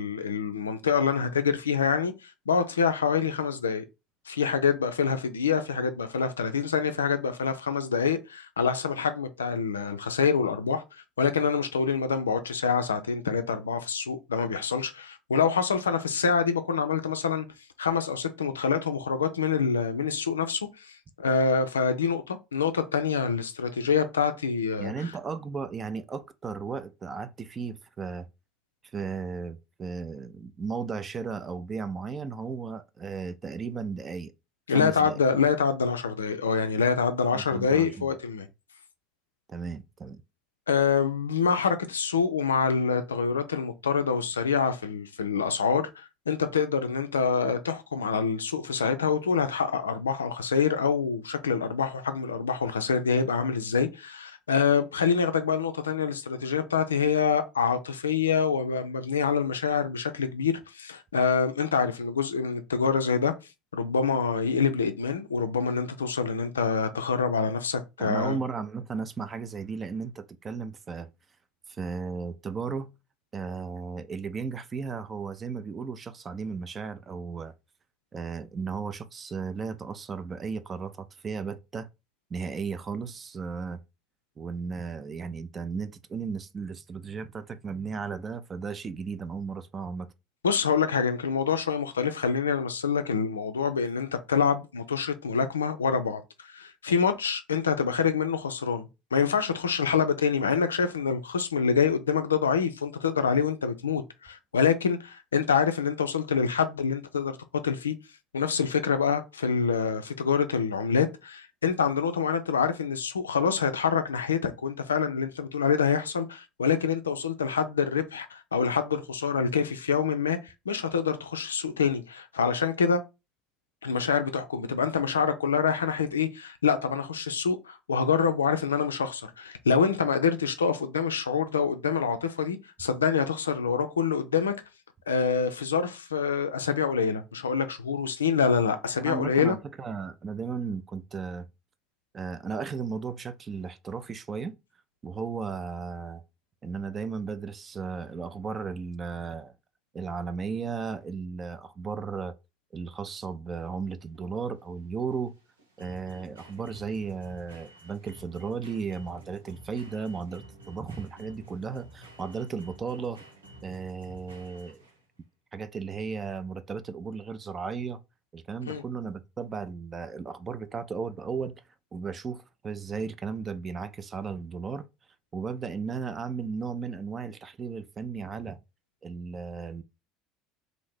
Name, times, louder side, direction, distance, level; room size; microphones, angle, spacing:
voice 1, 0.0-3.8 4.3-10.8 11.2-17.5 17.8-24.9 34.7-38.5 40.7-63.3 63.7-68.4 90.4-107.4 107.6-108.0 108.3-123.0 123.8-134.5 135.1-139.6 168.7-168.8, left 6 dB, 75° left, 0.3 m, -26 dB
voice 2, 24.8-28.3 28.9-34.3 34.7-35.4 37.3-38.1 39.5-40.2 68.0-71.1 71.8-72.9 73.3-77.5 78.1-81.9 82.3-83.8 84.4-90.1 139.0-141.5 142.1-144.6 145.0-146.2 146.6-149.5 149.9-152.3 152.7-155.3 155.8-163.2 163.6-164.8 165.5-168.0 168.3-171.6 171.9-174.9 175.3-178.6 179.0-179.8, right 5 dB, 30° right, 0.4 m, -35 dB
sound 1, 153.5-165.2, right 1 dB, 80° right, 0.9 m, -52 dB
2.7 x 2.5 x 3.4 m
figure-of-eight pair, 65°, 0 cm